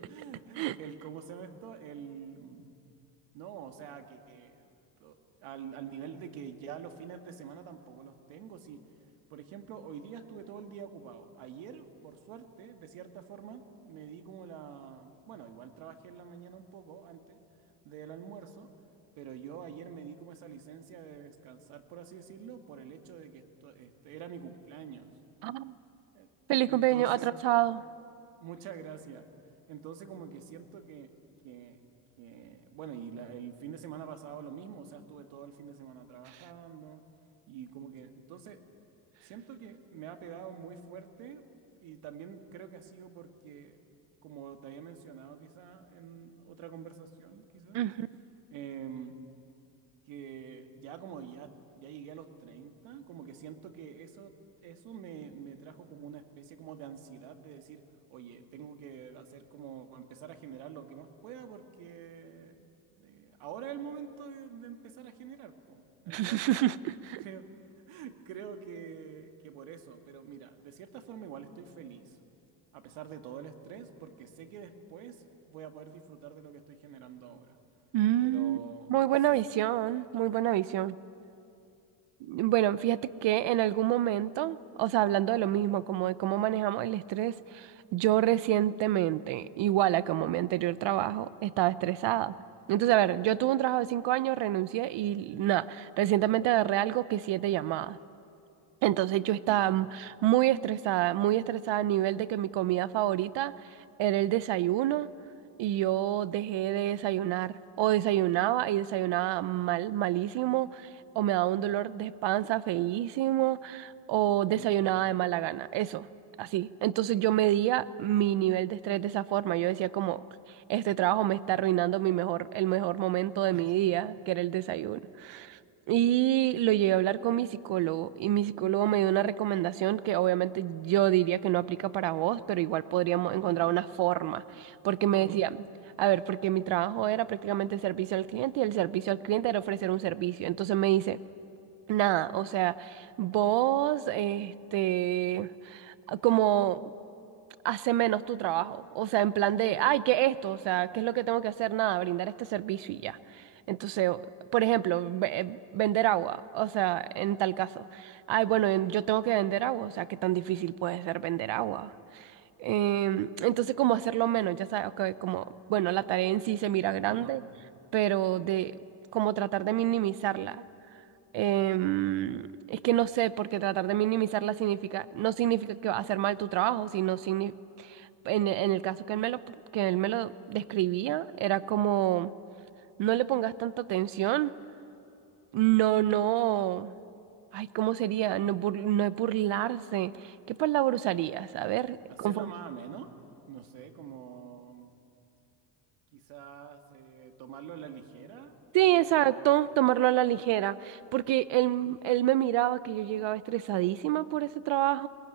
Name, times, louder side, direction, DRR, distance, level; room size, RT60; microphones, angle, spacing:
voice 1, 0.1-2.8 3.3-4.7 5.0-5.2 5.4-8.8 9.3-17.4 17.8-18.7 19.2-25.1 26.1-26.3 26.7-27.4 28.4-29.3 29.7-31.1 31.4-31.8 32.2-37.0 37.5-38.6 39.2-41.4 41.8-43.8 44.2-47.8 48.5-49.2 50.1-54.4 54.6-57.8 58.1-62.7 62.9-66.5 67.2-67.5 67.9-72.2 72.7-77.6 78.2-79.0 79.3-79.5 85.4-85.6 99.5-99.6 114.5-114.8 123.5-123.7 133.2-133.7 134.5-134.6 135.1-135.4 149.7-149.8 167.1-167.4 192.1-193.1 193.5-195.0 196.1-199.5, right 8 dB, 85° right, 6 dB, 2.2 m, -46 dB
voice 2, 25.4-25.8 26.5-27.8 47.7-48.1 66.1-66.8 67.0-67.2 77.9-78.6 78.9-81.0 82.2-92.3 92.7-98.0 98.8-103.5 104.0-105.1 105.6-110.9 111.1-116.1 116.4-120.2 120.7-125.6 125.9-135.5 136.0-141.2 141.9-146.8 147.6-153.2 153.7-154.2 154.5-162.3 162.6-167.4 167.9-168.8 169.1-170.7 171.3-182.3 183.0-184.5 185.5-186.9 187.5-192.5 198.7-205.1, right 14 dB, 60° right, 16 dB, 0.8 m, -27 dB
22.0 x 20.5 x 10.0 m, 2.7 s
cardioid pair, 130°, 48 cm